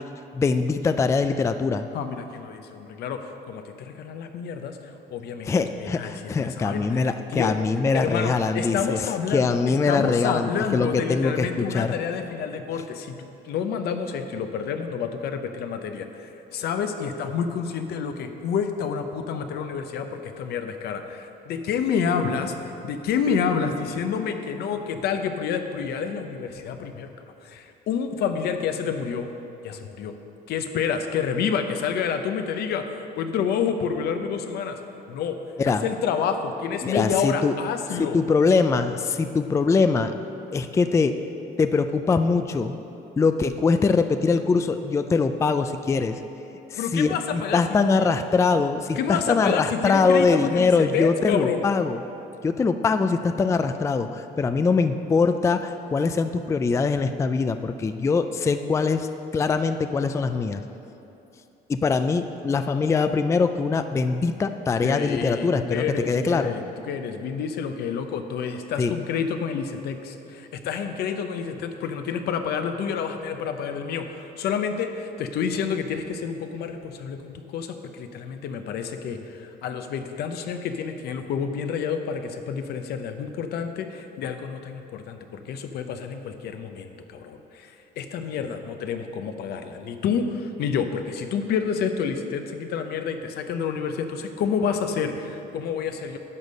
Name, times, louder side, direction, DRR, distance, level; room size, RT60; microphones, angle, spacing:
voice 1, 0.3-1.9 5.4-11.9 35.6-35.8 36.8-37.5 38.1-40.1 40.5-41.1 41.6-42.8 43.2-46.2 46.7-52.0 52.4-59.1 59.3-60.6 61.7-66.5 68.8-68.9, left 4 dB, 15° left, 9 dB, 0.3 m, -23 dB
voice 2, 1.9-5.5 5.8-7.6 7.9-27.1 27.4-29.3 29.6-30.2 30.5-34.8 35.1-35.4 35.7-38.2 46.8-48.1 49.0-51.7 64.8-96.2, left 6 dB, 70° left, 7 dB, 0.8 m, -29 dB
11.0 x 6.4 x 5.3 m, 2.9 s
cardioid pair, 110°, 17 cm